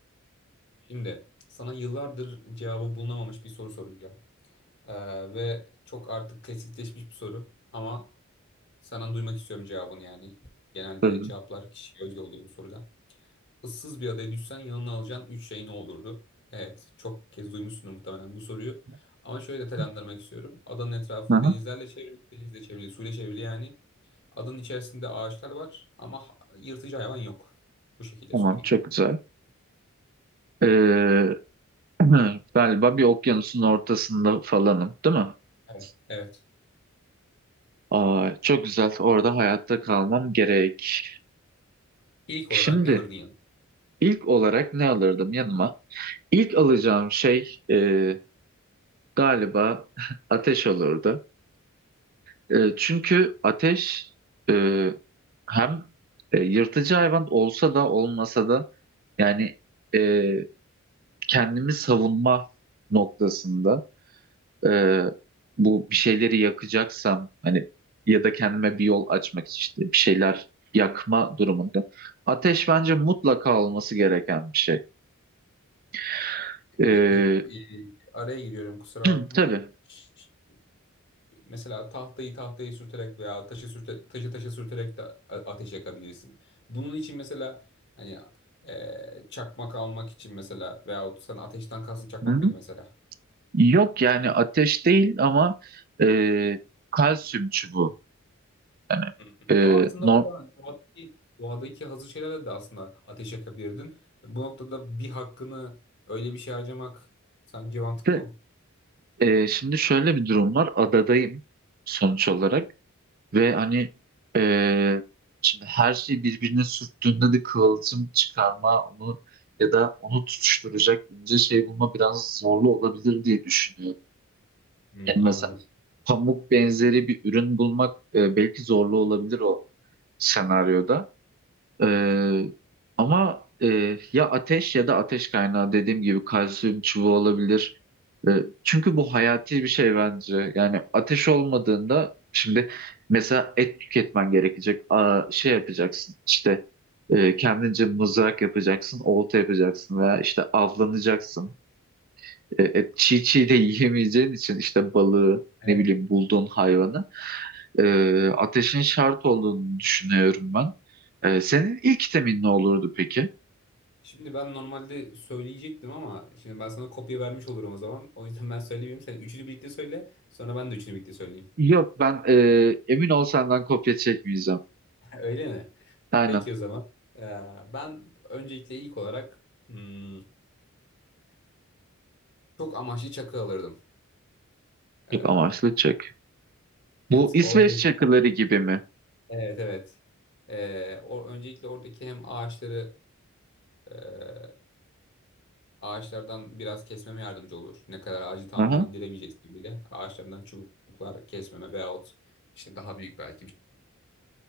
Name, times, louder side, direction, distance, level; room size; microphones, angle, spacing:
voice 1, 0.9-1.2 1.5-4.1 4.8-7.5 7.7-8.1 8.9-10.4 10.7-12.8 13.6-16.2 16.5-18.8 19.2-23.7 24.3-27.5 28.0-28.7 35.7-36.3 42.3-43.3 76.9-79.5 79.9-80.3 81.5-86.4 86.7-87.6 88.0-88.3 88.6-92.8 99.2-99.3 99.6-101.1 101.4-104.0 104.2-105.8 106.1-107.1 107.5-108.3 124.9-125.6 155.6-155.8 164.0-170.1 170.4-171.5 175.0-175.9 176.3-176.8 177.1-179.4 179.7-180.2 182.6-183.8 185.1-185.4 187.1-187.8 189.3-189.9 190.5-192.9 193.9-194.5 195.8-202.1 202.6-203.5, left 1 dB, 55° left, 1.9 m, -37 dB
voice 2, 28.3-29.2 30.6-31.4 32.0-35.3 37.9-41.2 42.5-43.0 44.0-48.2 49.2-51.2 52.5-54.1 54.5-55.0 55.5-55.8 56.3-58.6 59.2-59.5 59.9-60.5 61.3-62.5 62.9-63.8 64.6-65.1 65.6-67.6 68.1-70.4 70.7-74.8 75.9-77.4 79.0-79.6 92.2-92.5 93.5-95.5 96.0-96.6 96.9-97.9 98.9-99.1 99.5-100.2 108.1-108.2 109.2-111.4 111.9-112.7 113.3-113.9 114.3-115.0 115.4-119.2 119.6-123.9 125.1-125.5 126.1-129.6 130.2-131.0 131.8-132.5 133.0-137.7 138.2-146.6 147.1-151.5 152.2-155.4 155.7-160.7 161.2-163.3 171.6-174.6 176.1-176.4 185.1-185.9 187.1-188.8 198.6-198.9, right 4 dB, 45° right, 0.5 m, -22 dB
7.1 x 5.0 x 3.4 m
head